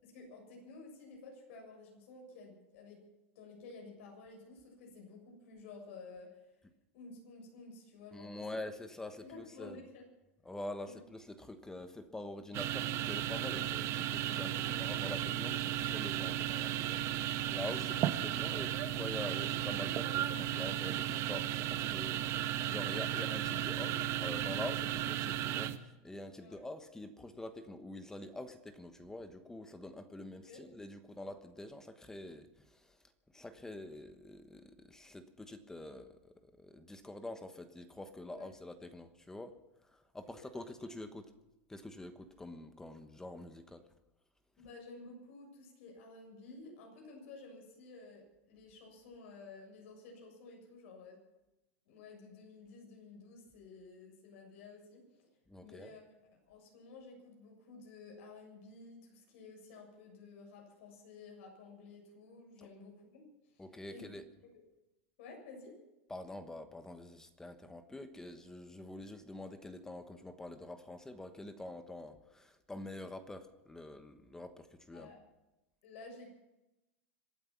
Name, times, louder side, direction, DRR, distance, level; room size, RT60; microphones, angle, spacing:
voice 1, 0.0-3.0 3.4-6.6 6.9-8.6 9.2-10.1 10.8-11.0 14.5-14.9 17.9-18.0 26.4-26.6 30.5-30.6 38.3-38.5 40.2-40.6 44.6-51.2 51.9-55.3 55.6-56.0 56.3-64.3 65.2-65.7 74.9-75.2 75.8-76.3, left 3 dB, 65° left, 1 dB, 7.1 m, -53 dB
voice 2, 8.1-9.8 10.4-33.0 33.3-39.5 39.9-41.3 41.7-43.9 55.5-55.9 63.6-64.2 66.1-75.1, left 2 dB, 5° left, 9 dB, 1.2 m, -46 dB
sound 1, 12.5-25.8, right 12 dB, 40° right, 1.0 m, -35 dB
26.0 x 9.2 x 5.9 m, 0.95 s
supercardioid pair, 145°, 7 cm